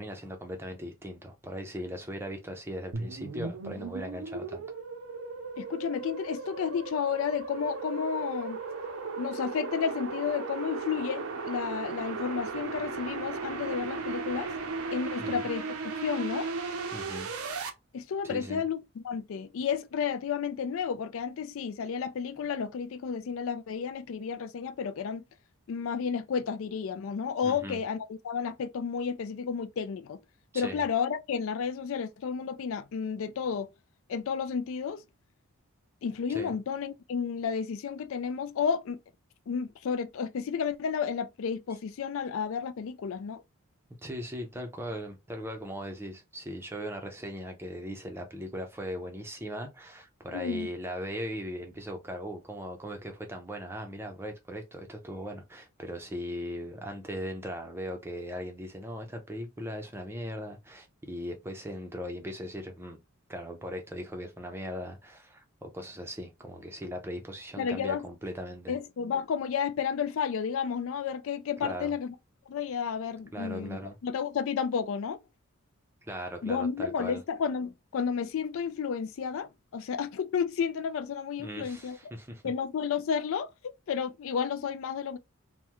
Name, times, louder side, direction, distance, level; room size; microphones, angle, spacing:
voice 1, 0.0-4.7 15.2-15.5 16.9-17.3 18.2-18.6 27.4-27.8 30.5-30.9 36.3-36.6 44.0-63.0 63.3-68.8 71.6-71.9 73.3-74.0 76.0-77.2 81.4-82.5, equal, 10° right, 0.5 m, -39 dB
sound 1, 2.9-17.7, right 4 dB, 80° right, 0.6 m, -36 dB
voice 2, 5.6-8.6 9.2-14.5 14.9-15.7 16.0-16.5 17.9-25.2 25.7-30.2 30.5-33.7 34.1-35.0 36.0-39.0 39.5-43.4 50.3-50.7 67.6-68.0 68.7-72.2 72.5-75.2 76.4-82.0 82.4-85.2, left 6 dB, 65° left, 0.3 m, -32 dB
3.4 x 2.2 x 2.9 m
head